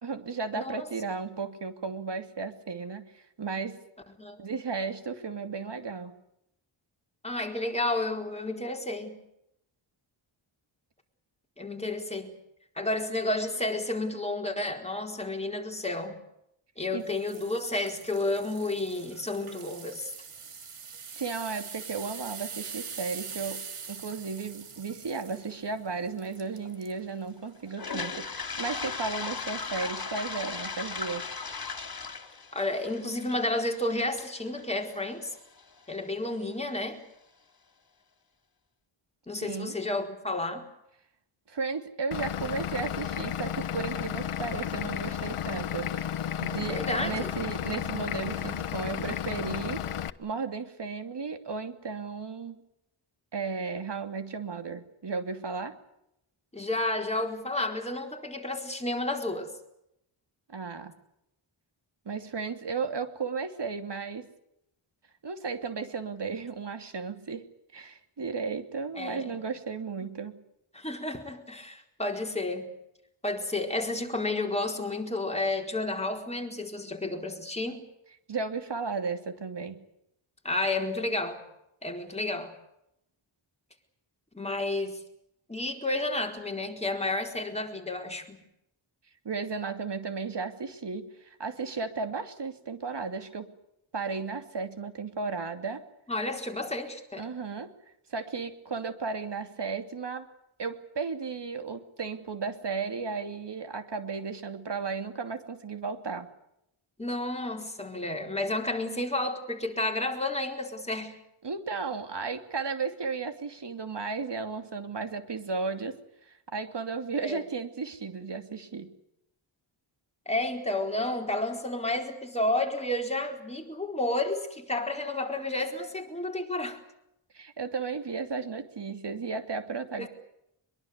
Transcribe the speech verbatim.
Já dá para Nossa. tirar um pouquinho como vai ser a cena, mas Aham. de resto o filme é bem legal. Ai, que legal, eu, eu me interessei. Eu me interessei. Agora, esse negócio de série ser muito longa, né? Nossa, menina do céu. Eu E tenho duas séries que eu amo e são muito longas. tinha uma época que eu amava assistir séries, que eu inclusive viciava, assistia várias, mas hoje em dia eu já não consigo tanto. Mas você falou das suas séries, quais eram essas duas? Olha, inclusive uma delas eu estou reassistindo, que é Friends. Ela é bem longuinha, né? Não sei se você Sim. já ouviu falar. Friends, eu já comecei a assistir, só que por incrível que pareça, eu não gostei tanto. De, Verdade? nesse, nesse modelo sitcom, eu preferi Modern Family ou então é, How I Met Your Mother. Já ouviu falar? Já, já ouvi falar, mas eu nunca peguei pra assistir nenhuma das duas. Ah, mas Friends, eu, eu comecei, mas não sei também se eu não dei uma chance direito, mas não É, gostei muito. pode ser. Pode ser. Essas de comédia eu gosto muito. É, Two and a Half Men, não sei se você já pegou pra assistir. Já ouvi falar dessa também. Ah, é muito legal. É muito legal. Mas. E Grey's Anatomy, né? Que é a maior série da vida, eu acho. Grey's Anatomy eu também já assisti. Assisti até bastante temporada. Acho que eu parei na sétima temporada. Olha, assisti bastante até. Aham. Só que quando eu parei na sétima, eu perdi o tempo da série, aí acabei deixando pra lá e nunca mais consegui voltar. Nossa, mulher. Mas é um caminho sem volta, porque tá gravando ainda essa série. Então, aí cada vez que eu ia assistindo mais, ia lançando mais episódios. Aí quando eu vi, eu já É. tinha desistido de assistir. É, então, não, tá lançando mais episódio e eu já vi rumores que tá pra renovar pra vigésima segunda temporada. Eu também vi essas notícias e até a protagonista.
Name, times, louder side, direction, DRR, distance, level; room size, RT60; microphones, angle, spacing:
voice 1, 0.0-3.8 4.4-6.1 16.9-17.1 21.2-31.2 39.4-39.7 41.5-49.8 50.2-52.6 53.3-55.7 60.5-60.9 62.0-64.2 65.2-67.5 67.7-70.4 78.3-79.8 89.2-93.5 93.9-95.8 97.2-97.7 98.1-100.3 100.6-106.3 111.4-116.0 116.3-118.9 127.3-130.1, right 4 dB, 55° right, 8 dB, 2.9 m, -34 dB
voice 2, 0.6-0.9 4.2-4.4 7.2-9.2 11.6-12.4 12.8-16.2 16.8-20.1 32.5-35.3 35.9-37.0 39.3-40.7 46.7-47.3 56.5-59.5 69.0-69.4 70.7-72.7 73.2-77.8 80.4-81.4 81.8-82.5 84.3-85.0 85.5-88.4 96.1-97.3 107.0-111.2 117.2-117.4 120.3-126.8 130.0-130.1, left 2 dB, 15° left, 2 dB, 4.4 m, -31 dB
sound 1, 17.1-27.0 27.5-27.7 28.3-28.4, right 6 dB, 85° right, 2.9 m, -43 dB
Toilet flush, 27.7-35.6, left 5 dB, 45° left, 3.6 m, -37 dB
Vehicle / Engine, 42.1-50.1, left 9 dB, 85° left, 1.1 m, -33 dB
23.5 x 23.0 x 8.3 m, 0.79 s
wide cardioid pair, 110°, 50 cm